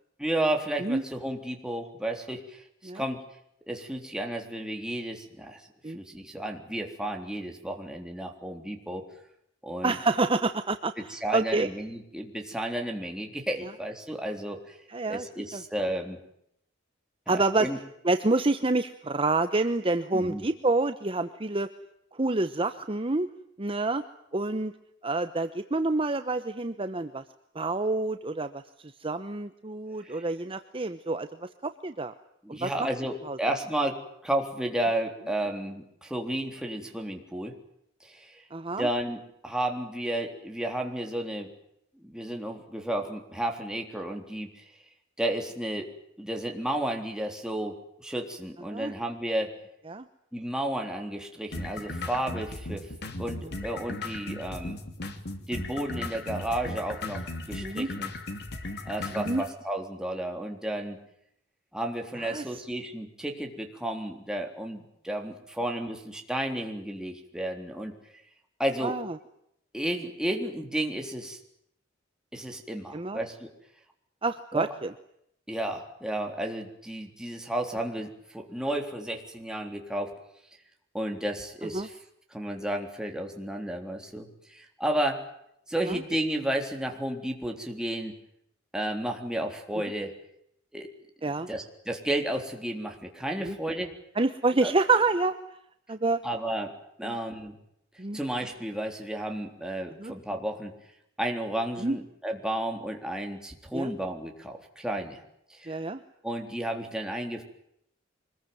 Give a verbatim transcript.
Ja, vielleicht mal Mhm. zu Home Depot, weißt du? Es Ja. kommt es fühlt sich an, als wenn wir jedes na, es Mhm. fühlt sich nicht so an. Wir fahren jedes Wochenende nach Home Depot und bezahlen da 'ne Okay. Menge äh, bezahlen da 'ne Menge Geld, Ja. weißt du? Also, Ja, ja, es sicher. ist, ähm ja, Aber was irgend jetzt muss ich nämlich fragen, denn Home Mhm. Depot, die haben viele coole Sachen, ne? Und, äh, da geht man normalerweise hin, wenn man was baut oder was zusammentut oder je nachdem so. Also, was kauft ihr da? Und was Ja, macht ihr also, zu Hause? erst mal kaufen wir da, ähm, Chlorin für den Swimmingpool. Aha. Dann haben wir wir haben hier so 'ne wir sind ungefähr auf'm half an acre und die da ist 'ne da sind Mauern, die das so schützen. Und Aha. dann haben wir Ja. die Mauern angestrichen, also Farbe für f und äh, und die, ähm den Boden in der Garage auch noch Mhm. gestrichen. Das war Mhm. fast tausend Dollar. Und dann haben wir von der Was? Association 'n Ticket bekommen, da und da vorne müssen Steine hingelegt werden. Und also, Ah. irgend irgend 'n Ding ist es ist es immer, Immer? weißt du? Ach Gottchen. Ja, ja, also, die dieses Haus haben wir v neu vor sechzehn Jahren gekauft und das ist, Aha. kann man sagen, fällt auseinander, weißt du? Aber solche Ja. Dinge, weißt du, nach Home Depot zu gehen, äh, machen mir auch Mhm. Freude. Äh, Ja. das das Geld auszugeben, macht mir keine Mhm. Freude. Keine Freude, ja, ja. Aber Aber, ja. ähm, Mhm. zum Beispiel, weißt du, wir haben, äh, vor Mhm. 'n paar Wochen einen Mhm. Orangen äh, Baum und einen Ja. Zitronenbaum gekauft, kleine. Ja, ja. Und die habe ich dann eingef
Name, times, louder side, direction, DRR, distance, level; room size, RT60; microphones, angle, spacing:
voice 1, 0.2-2.6 2.9-3.2 3.7-5.6 5.9-9.1 9.6-10.0 11.0-14.8 15.1-16.2 17.3-17.8 20.1-20.4 30.0-30.2 32.4-37.5 38.0-38.4 38.8-41.5 42.0-44.6 45.2-45.9 46.2-49.5 50.3-52.9 53.2-54.8 55.5-58.1 58.9-61.0 61.7-67.9 68.6-69.0 69.7-71.4 72.3-73.5 74.5-74.7 75.5-80.2 80.9-81.9 82.3-85.3 85.7-88.2 88.7-90.2 90.7-90.9 91.3-93.9 94.6-94.7 96.2-97.6 98.1-100.7 101.2-105.2 105.5-105.8 106.2-107.4, right 1 dB, 5° right, 2 dB, 3.7 m, -32 dB
voice 2, 9.8-10.9 11.3-11.7 14.9-15.2 15.5-15.6 17.3-17.7 18.0-21.7 22.1-23.3 23.6-24.0 24.3-24.7 25.0-27.2 27.5-28.6 29.0-32.1 32.5-32.7 33.2-33.4 38.5-38.9 48.7-48.9 49.9-50.1 57.6-57.9 59.1-59.4 62.2-62.6 68.8-69.1 72.9-73.2 74.2-74.9 81.7-81.9 85.9-86.0 91.2-91.5 93.4-93.6 94.2-95.3 95.9-96.2 97.0-97.1 98.0-98.2 100.0-100.1 101.8-101.9 103.7-103.9 105.7-106.0, right 3 dB, 30° right, 9 dB, 1.0 m, -27 dB
sound 1, 51.5-59.5, left 2 dB, 60° left, 3.0 m, -37 dB
25.0 x 21.0 x 9.5 m, 0.75 s
head